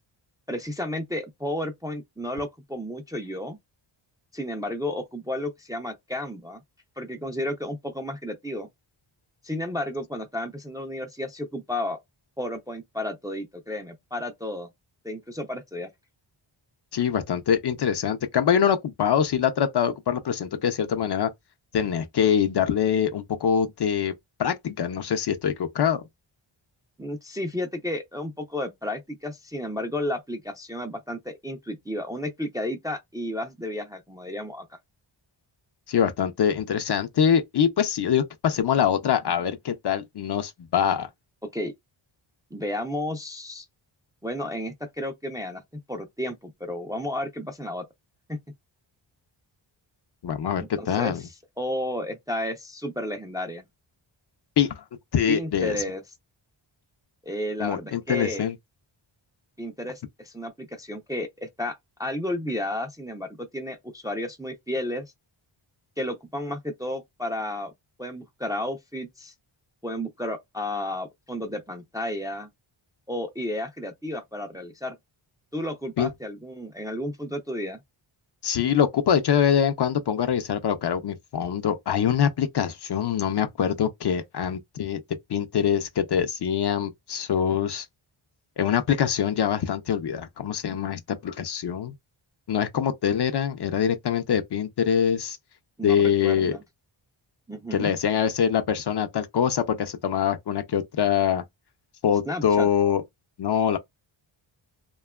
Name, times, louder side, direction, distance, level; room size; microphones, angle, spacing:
voice 1, 0.5-3.6 4.3-6.6 7.0-8.7 9.4-12.0 12.4-14.7 15.0-15.9 27.0-34.7 41.5-41.7 42.5-43.7 44.2-45.6 45.9-47.8 48.3-48.4 50.8-51.3 51.6-53.6 55.3-56.0 57.2-58.5 59.6-65.1 66.0-67.7 68.0-69.3 69.8-72.5 73.1-75.0 75.5-77.8 95.8-96.6 97.5-97.9 102.3-102.7, left 1 dB, 10° right, 0.4 m, -32 dB
voice 2, 16.9-21.3 21.7-24.1 24.4-26.0 35.9-41.1 50.2-51.2 54.6-54.8 55.1-55.8 57.6-58.6 76.0-76.1 78.4-85.0 85.3-87.9 88.6-91.9 92.5-95.4 95.8-96.5 97.7-101.4 102.0-103.0 103.4-103.8, left 8 dB, 55° left, 0.5 m, -24 dB
2.8 x 2.3 x 2.2 m
wide cardioid pair, 90°, 49 cm